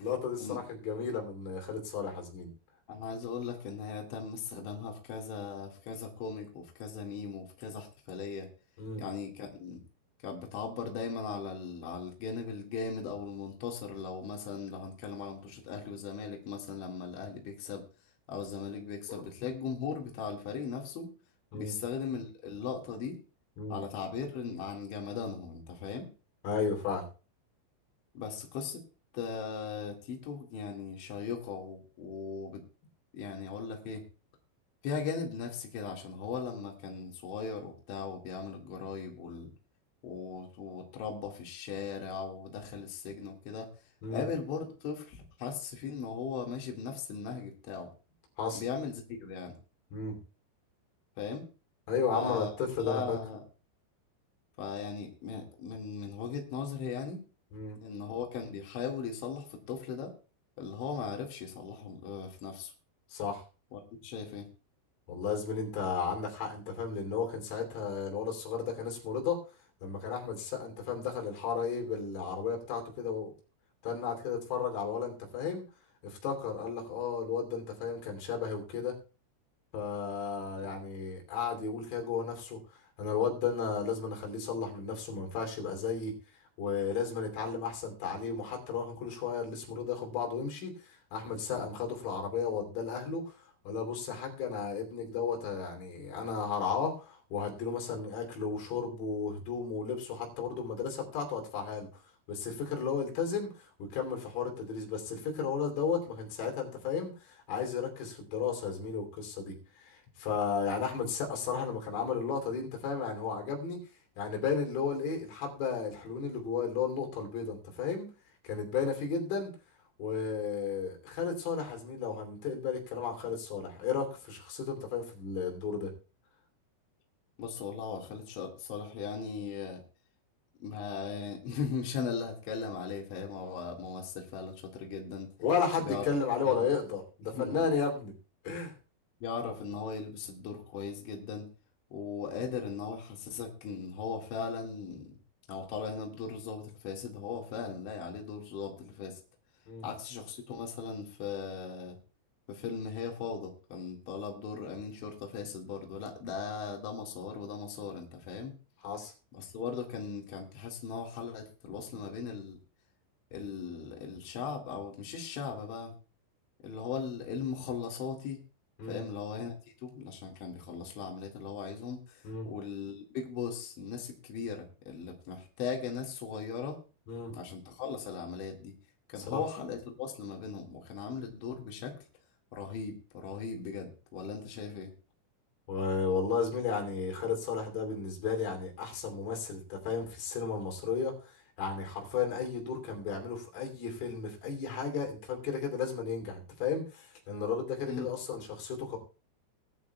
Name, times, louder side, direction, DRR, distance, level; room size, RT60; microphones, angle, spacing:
voice 1, 0.0-2.5 8.8-9.0 19.1-19.2 21.5-21.7 23.6-23.8 26.4-27.1 44.0-44.2 48.4-48.6 49.9-50.2 51.9-53.2 57.5-57.8 63.1-63.4 65.1-69.4 69.8-73.3 73.8-75.7 76.0-79.0 79.7-82.6 83.0-86.1 86.6-93.3 93.7-101.9 102.3-103.5 103.8-113.8 114.2-118.1 118.4-119.5 120.0-125.9 135.4-138.1 138.5-138.7 149.7-149.9 158.8-159.1 168.8-169.0 172.3-172.5 177.1-177.3 179.2-179.4 185.7-199.0, left 6 dB, 85° left, 2 dB, 5.7 m, -34 dB
voice 2, 2.9-8.5 9.0-9.8 10.2-17.8 18.3-21.1 21.5-23.2 23.7-26.1 28.2-28.8 29.1-32.6 33.1-34.0 34.8-39.5 40.0-43.7 44.1-47.9 48.5-49.6 51.2-51.5 52.1-52.5 52.8-53.4 54.6-57.2 57.8-60.1 60.6-62.7 63.7-64.5 80.6-80.8 127.4-129.8 130.6-135.3 135.8-136.0 136.5-136.7 137.3-137.6 139.2-141.5 141.9-145.2 145.5-149.2 149.8-152.0 152.5-158.6 159.3-162.6 163.3-165.9 166.6-168.4 168.8-176.8 177.3-178.7 179.1-181.9 182.5-184.9 197.8-198.1, left 6 dB, 70° left, 0 dB, 4.2 m, -38 dB
20.5 x 11.5 x 2.3 m, 0.34 s
omnidirectional pair, 5.8 m